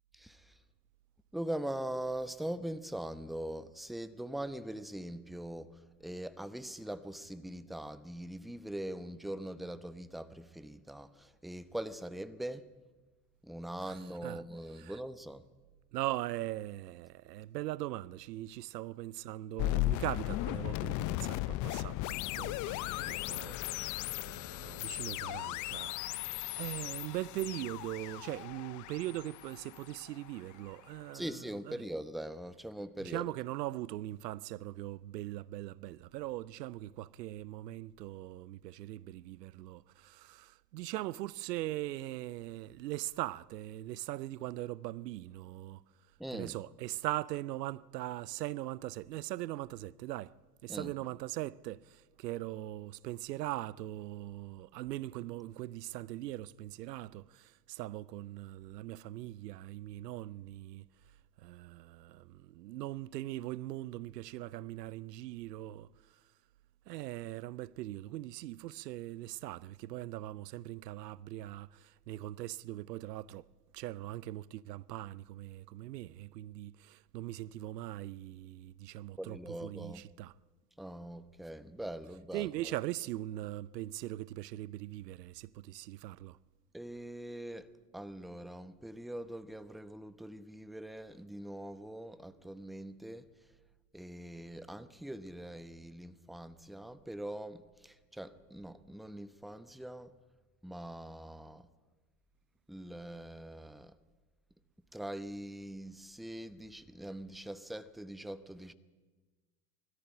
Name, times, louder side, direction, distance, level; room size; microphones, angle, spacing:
voice 1, 0.1-0.6 1.3-12.7 13.4-15.5 26.3-26.4 31.1-33.3 46.2-46.6 50.7-50.9 79.2-80.0 80.8-82.7 86.7-93.3 93.9-100.2 100.6-101.7 102.7-104.0 104.9-108.7, right 1 dB, ahead, 0.9 m, -42 dB
voice 2, 15.9-26.2 26.6-31.4 31.7-31.8 33.0-45.8 46.3-50.4 50.6-60.9 61.4-66.2 66.9-73.5 73.7-80.3 82.3-86.4, right 15 dB, 80° right, 0.7 m, -41 dB
sound 1, 19.6-30.6, left 17 dB, 40° left, 0.6 m, -37 dB
21.0 x 14.0 x 10.0 m
hypercardioid pair, 95°, 48 cm